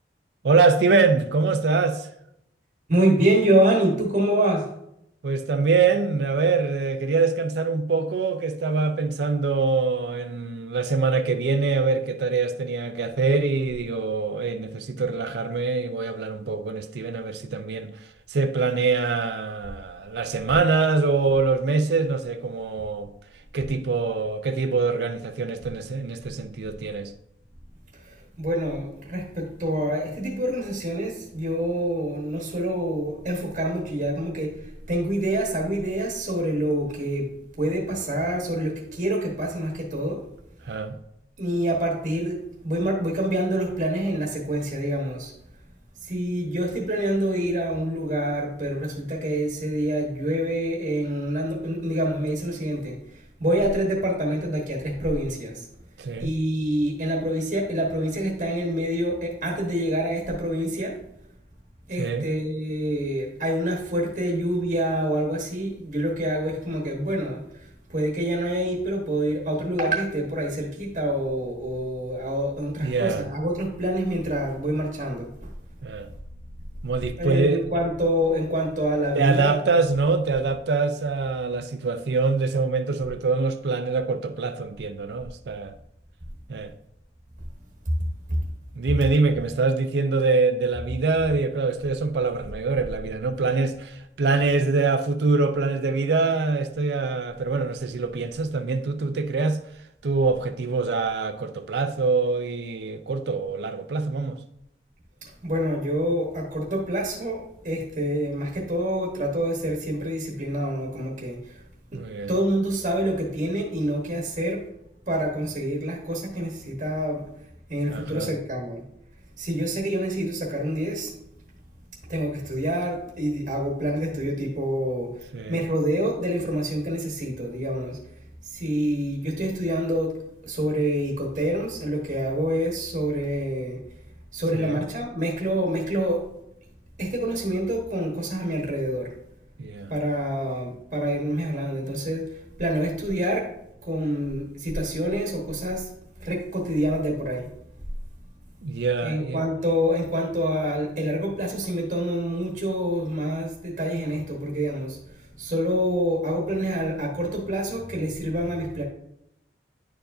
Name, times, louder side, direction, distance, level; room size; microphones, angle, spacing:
voice 1, 0.4-2.1 5.2-17.9 18.3-23.1 23.5-27.1 40.7-41.0 56.0-56.3 62.0-62.3 72.8-73.3 75.8-76.1 76.8-77.7 79.1-85.7 86.5-86.7 88.8-99.6 100.0-104.4 111.9-112.3 117.9-118.3 125.3-125.6 134.5-134.8 139.6-139.9 148.6-149.4, right 4 dB, 70° right, 0.4 m, -24 dB
voice 2, 2.9-4.7 28.0-37.3 37.6-40.2 41.4-45.3 46.0-55.7 56.2-60.9 61.9-67.4 67.9-75.3 77.2-79.6 105.2-111.6 111.9-112.0 112.3-114.6 115.1-117.2 117.7-118.8 119.4-121.1 122.1-125.1 125.5-128.0 128.4-130.1 130.5-133.8 134.3-136.3 137.0-139.1 139.9-142.3 142.6-143.5 143.8-145.9 146.2-147.5 149.0-155.0 155.4-158.8, right 1 dB, 45° right, 1.1 m, -26 dB
9.9 x 4.6 x 2.6 m
head